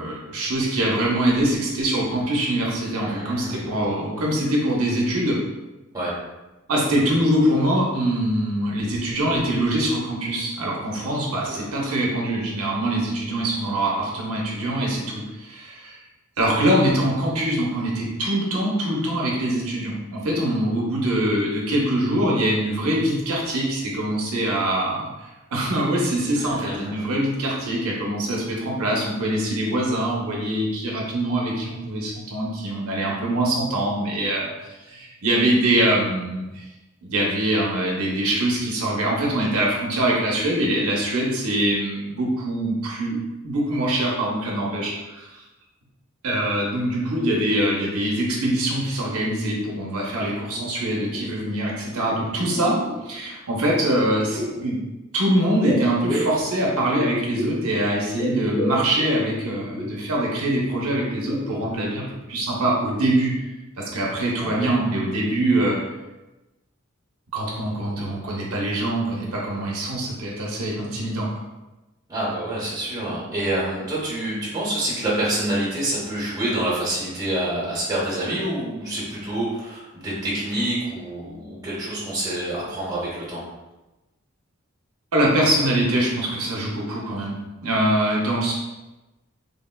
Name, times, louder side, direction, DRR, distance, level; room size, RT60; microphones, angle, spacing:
voice 1, 0.0-5.4 6.7-16.0 16.4-36.6 37.0-43.2 43.4-45.4 46.2-52.8 53.0-54.8 55.1-63.3 63.8-65.8 67.3-71.4 85.1-88.5, right 1 dB, 85° right, -3 dB, 0.6 m, -23 dB
voice 2, 3.0-3.8 5.9-6.1 11.5-11.6 26.4-26.7 64.4-64.6 72.1-83.4, right 1 dB, 15° right, -7 dB, 0.9 m, -27 dB
sound 1, 50.6-50.7 50.9-51.8 52.1-53.2 54.0-54.7 55.6-57.7 58.0-60.1 60.5-60.6 61.1-62.1 62.4-62.5, equal, 30° left, 0.4 m, -32 dB
3.4 x 2.1 x 2.2 m, 1.0 s
head